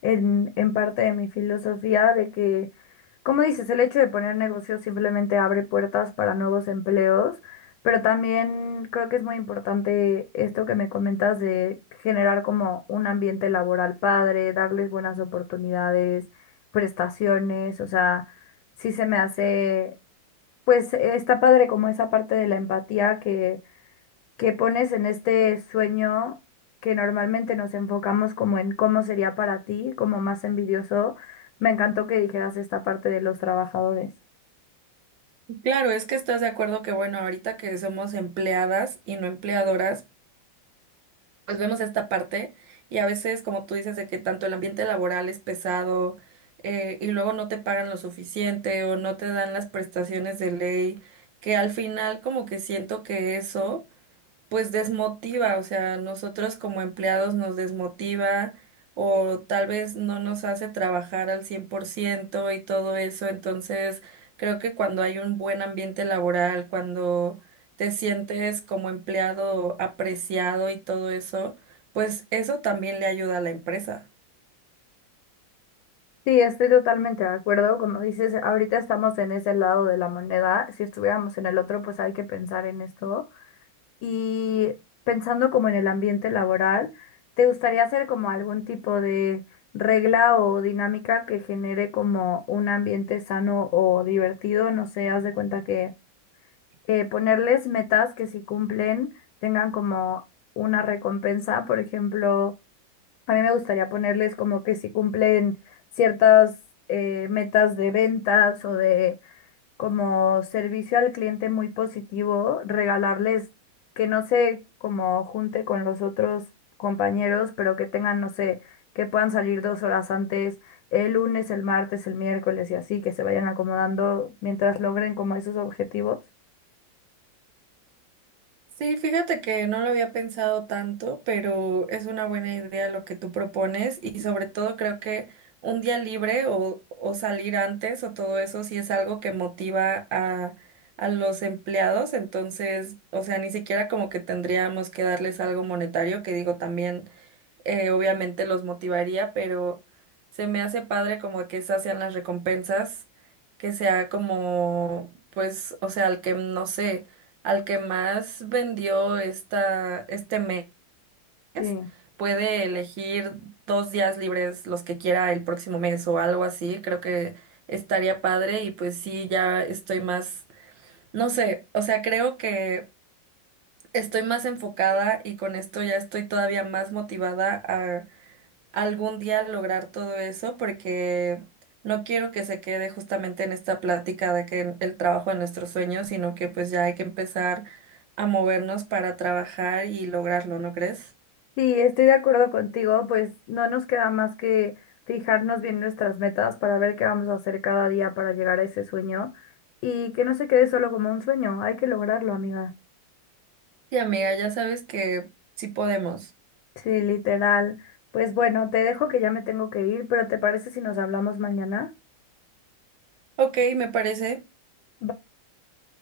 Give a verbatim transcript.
en, en parte de mi filosofía de que, como dices, el hecho de poner negocios simplemente abre puertas para nuevos empleos, pero también creo que es muy importante esto que me comentas de generar como un ambiente laboral padre, darles buenas oportunidades, prestaciones, o sea, sí se me hace, pues está padre como esa parte de la empatía que que pones en este sueño que normalmente nos enfocamos como en cómo sería para ti, como más envidioso. Me encantó que dijeras esta parte de los trabajadores. Claro, es que estás de acuerdo que, bueno, ahorita que somos empleadas y no empleadoras, pues vemos esta parte y a veces, como tú dices, de que tanto el ambiente laboral es pesado eh, y luego no te pagan lo suficiente o no te dan las prestaciones de ley, que al final como que siento que eso pues desmotiva, o sea, nosotros como empleados nos desmotiva o tal vez no nos hace trabajar al cien por ciento y todo eso, entonces creo que cuando hay un buen ambiente laboral, cuando te sientes como empleado apreciado y todo eso, pues eso también le ayuda a la empresa. Sí, estoy totalmente de acuerdo. Como dices, ahorita estamos en ese lado de la moneda. Si estuviéramos en el otro, pues hay que pensar en esto. Y pensando como en el ambiente laboral, ¿te gustaría hacer como algún tipo de regla o dinámica que genere como un ambiente sano o divertido? No sé, haz de cuenta que eh, ponerles metas que si cumplen tengan como una recompensa. Por ejemplo, a mí me gustaría ponerles como que si cumplen ciertas eh, metas de ventas o de como servicio al cliente muy positivo, regalarles que no se como junte con los otros compañeros, pero que tengan, no sé, que puedan salir dos horas antes, el lunes, el martes, el miércoles y así, que se vayan acomodando mientras logren como esos objetivos. Sí, fíjate que no lo había pensado tanto, pero es una buena idea lo que tú propones y sobre todo creo que un día libre o, o salir antes o todo eso sí es algo que motiva a, a los empleados, entonces, o sea, ni siquiera como que tendríamos que darles algo monetario, que digo también, eh, obviamente los motivaría, pero se me hace padre como que esas sean las recompensas, que sea como, pues, o sea, al que, no sé, al que más vendió esta, este mes, Sí. puede elegir dos días libres los que quiera el próximo mes o algo así, creo que estaría padre y pues sí, ya estoy más, no sé, o sea, creo que estoy más enfocada y con esto ya estoy todavía más motivada a algún día lograr todo eso porque no quiero que se quede justamente en esta plática de que el trabajo de nuestros sueños, sino que pues ya hay que empezar a movernos para trabajar y lograrlo, ¿no crees? Sí, estoy de acuerdo contigo, pues no nos queda más que fijarnos bien nuestras metas para ver qué vamos a hacer cada día para llegar a ese sueño y que no se quede solo como un sueño, hay que lograrlo, amiga. Sí, amiga, ya sabes que sí podemos. Sí, literal. Pues bueno, te dejo que ya me tengo que ir, pero ¿te parece si nos hablamos mañana? Ok, me parece.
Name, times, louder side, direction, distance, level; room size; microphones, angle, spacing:
voice 1, 0.0-2.7 3.2-11.8 12.0-16.3 16.7-18.2 18.8-19.9 20.7-23.6 24.4-26.3 26.8-34.1 76.3-83.2 84.0-84.8 85.1-87.1 87.4-89.4 89.7-95.9 96.9-99.1 99.4-100.2 100.6-102.5 103.3-105.6 106.0-106.5 106.9-109.2 109.8-113.4 114.0-116.4 116.8-118.6 119.0-120.5 120.9-126.2 161.6-161.9 191.6-194.7 195.1-199.3 199.8-202.7 206.8-207.8 208.1-211.9 215.0-215.1, left 8 dB, 90° left, 1.4 m, -23 dB
voice 2, 35.5-40.0 41.5-46.1 46.6-51.0 51.4-53.8 54.5-58.5 59.0-67.4 67.8-71.5 71.9-74.0 128.8-135.3 135.6-140.5 141.0-147.3 147.7-149.8 150.4-152.9 153.6-155.1 155.4-157.0 157.4-160.6 161.5-161.7 162.2-167.3 167.7-172.8 173.9-178.0 178.7-181.4 181.8-187.8 188.2-191.1 203.9-205.3 205.6-206.3 213.4-214.4, right 5 dB, 75° right, 1.4 m, -27 dB
3.8 x 2.5 x 4.7 m
omnidirectional pair, 2.1 m